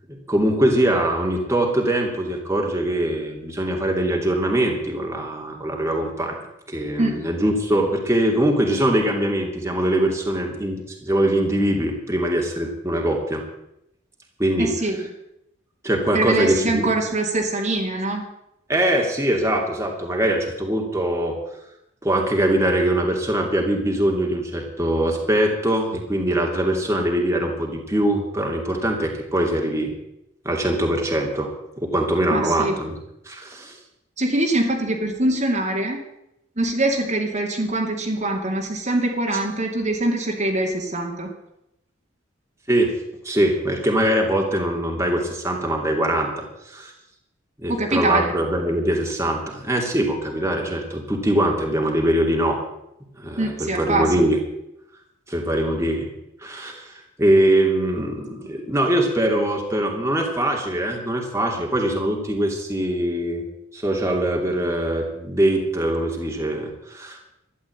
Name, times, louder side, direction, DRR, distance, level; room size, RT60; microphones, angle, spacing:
voice 1, 0.1-6.4 6.7-13.4 14.4-14.7 15.8-16.9 18.7-21.4 22.0-29.9 30.4-33.0 33.3-33.8 42.7-42.9 43.2-46.9 47.6-52.6 53.2-54.4 55.3-56.1 56.4-63.4 63.7-67.2, right 1 dB, 15° right, 0 dB, 2.8 m, -22 dB
voice 2, 7.0-7.3 14.6-15.0 16.1-18.2 32.3-32.8 34.2-36.0 36.6-41.3 47.7-48.3 53.4-54.2, right 2 dB, 40° right, 1 dB, 2.6 m, -23 dB
13.0 x 11.5 x 8.6 m, 0.83 s
head